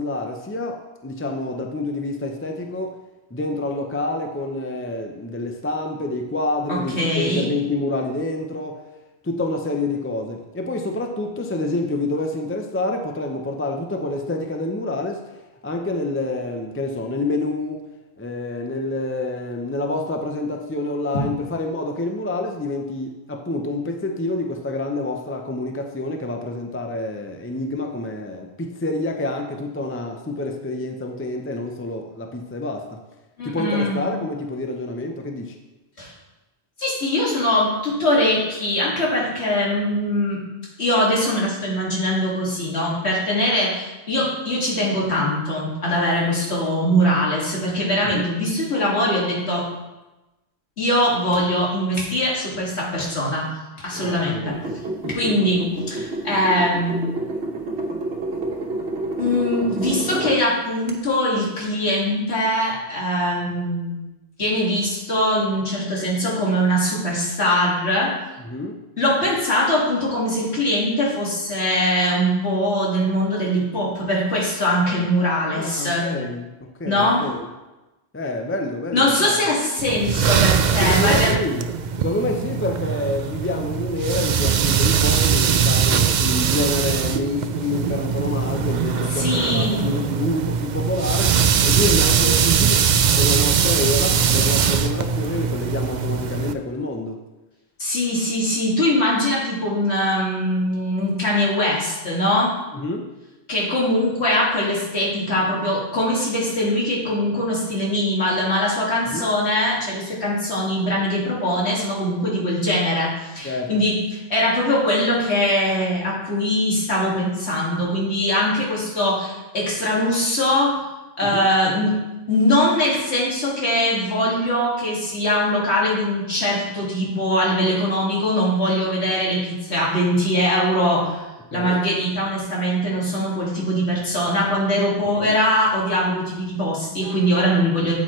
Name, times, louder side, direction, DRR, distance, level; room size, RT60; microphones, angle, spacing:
voice 1, 0.0-2.9 3.3-8.8 9.2-15.2 15.6-17.8 18.2-33.0 33.4-35.6 48.0-48.3 53.9-55.4 68.4-68.8 75.5-76.5 76.8-77.5 78.1-79.4 80.8-81.7 82.0-97.2 102.7-103.1 109.1-109.3 113.4-113.7 121.2-121.5 131.5-131.8 135.2-135.4, left 2 dB, 15° left, 3 dB, 0.5 m, -27 dB
voice 2, 6.7-7.5 33.4-34.0 36.0-36.1 36.8-40.4 40.8-49.7 50.8-53.5 53.8-54.6 55.1-57.0 59.2-64.0 64.4-68.1 69.0-76.1 76.9-77.3 78.9-81.3 89.1-89.9 97.8-102.5 103.5-113.9 114.3-120.8 121.2-121.9 122.3-131.2 131.5-137.9, left 1 dB, 85° left, -5 dB, 2.6 m, -22 dB
sound 1, 54.5-60.4 60.9-61.0, right 2 dB, 70° right, 1.3 m, -29 dB
sound 2, 79.8-96.5, right 7 dB, 55° right, 0.5 m, -21 dB
8.7 x 8.1 x 3.1 m, 1.1 s
omnidirectional pair, 1.1 m